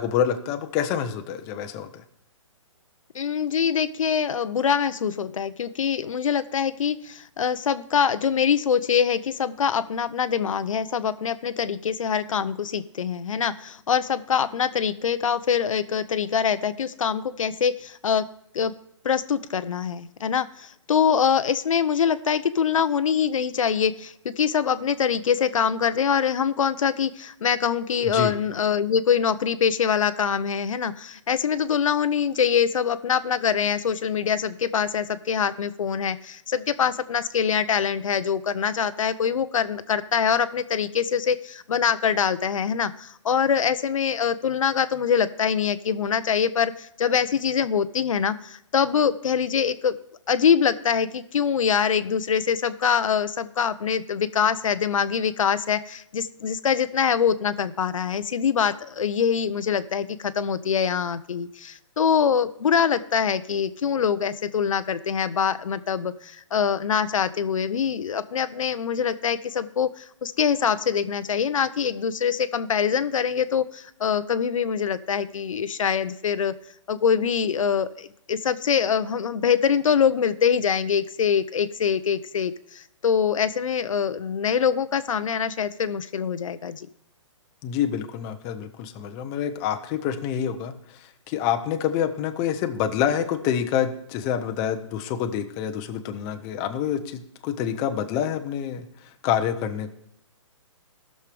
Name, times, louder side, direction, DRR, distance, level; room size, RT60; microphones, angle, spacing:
voice 1, 0.0-1.9 28.1-28.3 87.6-90.7 91.3-98.8 99.2-99.9, left 9 dB, 20° left, 7 dB, 0.7 m, -27 dB
voice 2, 3.1-18.3 18.5-18.7 19.0-50.0 50.3-76.5 76.9-86.9, left 7 dB, 80° left, 13 dB, 0.6 m, -24 dB
17.5 x 6.5 x 3.4 m, 0.72 s
hypercardioid pair, 155°, 17 cm